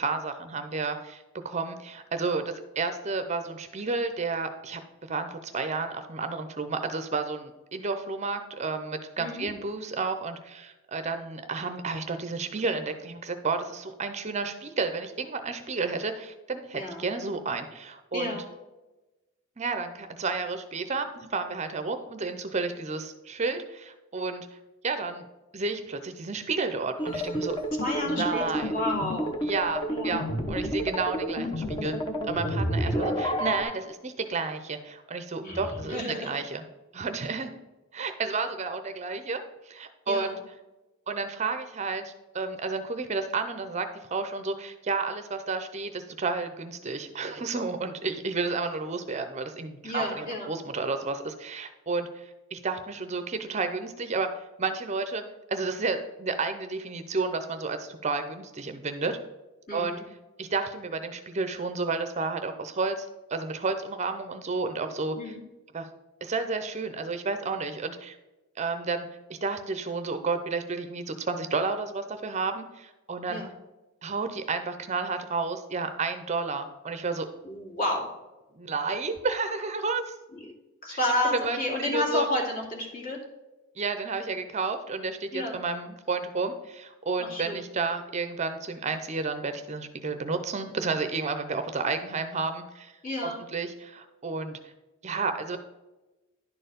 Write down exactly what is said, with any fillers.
paar Sachen haben wir bekommen. Also, das erste war so 'n Spiegel, der ich habe wir waren vor zwei Jahren auf 'nem anderen Flohmarkt, also, es war so 'n Indoor-Flohmarkt, ähm, mit ganz Mhm. vielen Booths auch und, äh, dann haben habe ich dort diesen Spiegel entdeckt. Ich habe gesagt: „Boah, das ist so ein schöner Spiegel. Wenn ich irgendwann einen Spiegel hätte, dann hätte ich Ja. gerne so einen.“ Und Ja. ja, dann ka zwei Jahre später fahren wir halt herum und sehen zufällig dieses Schild und ja, dann sehe ich plötzlich diesen Spiegel dort und ich denke mir so: zwei Jahre später, „Nein.“ wow. Ja, ja. Ja. Und ich sehe genau den gleichen Spiegel. Und mein Partner erst mal so: „Nein, das ist nicht der gleiche.“ Und ich so: „Doch, das ist der gleiche.“ Und es war sogar auch der gleiche. Und Ja. und dann frage ich halt ähm, also, dann gucke ich mir das an und dann sagt die Frau schon so: „Ja, alles, was da steht, ist total günstig.“ So, und ich ich will das einfach nur loswerden, weil das irgendwie Kram von Ja, ihrer ja. Großmutter oder so was ist. Und ich dachte mir schon so: „Okay, total günstig“, aber manche Leute also, das ist ja 'ne eigene Definition, was man so als total günstig empfindet. Und Mhm. ich dachte mir bei dem Spiegel schon so, weil das war halt auch aus Holz, also, mit Holzumrahmung und so und auch so Mhm. einfach es war sehr schön, also, ich weiß auch nicht. Und, ähm, dann ich dachte schon so: „Oh Gott, vielleicht will ich irgendwie so zwanzig Dollar oder so was dafür haben.“ Und dann Ja. haut die einfach knallhart raus: „Ja, ein Dollar.“ Und ich war so: Wow. „Nein, was?“ Und Krass, dann meinte okay. Und sie den nur hast du so auch heute noch, den Spiegel? Ja, den habe ich ja gekauft und der steht jetzt bei Ja. meinem Freund rum. Ach Und wenn ich schön. da irgendwann zu ihm einziehe, dann werde ich diesen Spiegel benutzen, beziehungsweise irgendwann, wenn wir auch unser Eigenheim haben, Ja. hoffentlich. Und ja, also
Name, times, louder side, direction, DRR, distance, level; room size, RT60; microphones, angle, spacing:
voice 1, 0.0-4.8 5.1-18.4 19.6-24.5 24.8-25.3 25.5-27.6 28.1-28.8 29.4-32.0 32.2-36.6 36.9-37.5 37.9-40.4 41.1-54.3 54.6-55.2 55.5-59.2 59.7-60.0 60.4-65.2 65.7-65.9 66.2-68.2 68.6-73.4 74.0-77.3 78.5-80.1 81.2-82.3 83.8-92.9 93.2-94.7 95.0-95.6, right 4 dB, 35° right, 8 dB, 0.6 m, -31 dB
voice 2, 9.2-9.5 16.7-17.1 18.1-18.4 27.8-29.3 29.9-30.2 32.8-33.1 35.4-36.4 40.1-40.4 49.8-50.5 59.7-60.0 65.2-65.4 73.3-73.5 77.4-78.1 80.3-80.5 80.8-83.2 85.3-85.6 87.2-87.7 93.0-93.4, left 1 dB, 45° left, -1 dB, 2.3 m, -31 dB
sound 1, 27.0-33.6, equal, 25° left, 0.9 m, -30 dB
11.0 x 4.5 x 5.1 m, 1.1 s
head